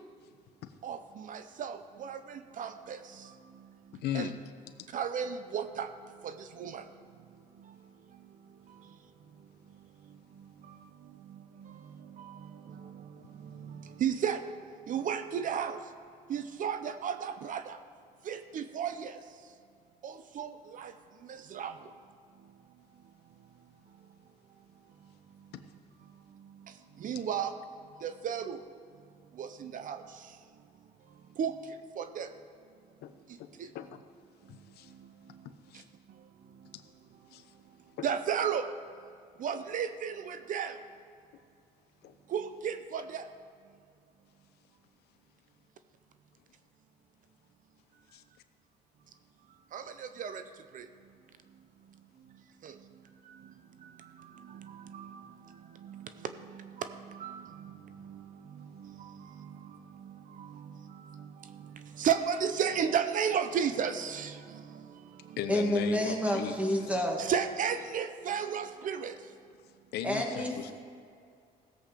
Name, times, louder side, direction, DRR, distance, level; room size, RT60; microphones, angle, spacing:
voice 1, 0.8-3.0 4.1-4.3 4.9-5.9 6.2-6.8 11.6-11.7 12.2-12.4 12.7-12.9 13.6-13.7 14.0-14.4 14.9-15.8 16.3-17.8 18.3-19.1 20.0-20.9 21.3-21.7 27.0-27.5 28.0-28.6 29.4-30.0 31.4-31.5 32.0-32.3 38.0-38.6 39.4-40.7 42.3-43.2 49.7-50.4 50.7-50.8 52.6-52.7 54.5-55.2 55.8-56.0 56.5-57.7 58.0-58.2 58.8-59.1 60.0-60.1 60.4-60.6 62.0-64.4 67.2-69.1, right 8 dB, 50° right, 10 dB, 0.7 m, -33 dB
voice 2, 4.0-4.4 25.5-25.6 33.0-33.1 33.4-34.0 34.5-34.9 35.7-35.8 37.3-37.4 38.0-38.1 42.0-42.1 48.1-48.2 65.4-66.6 66.9-67.0 69.9-70.7, left 9 dB, 75° left, 10 dB, 0.8 m, -37 dB
voice 3, 65.5-67.2 70.0-70.7, equal, 10° right, 1 dB, 2.0 m, -29 dB
17.0 x 8.0 x 5.0 m, 2.3 s
cardioid pair, 110°, 17 cm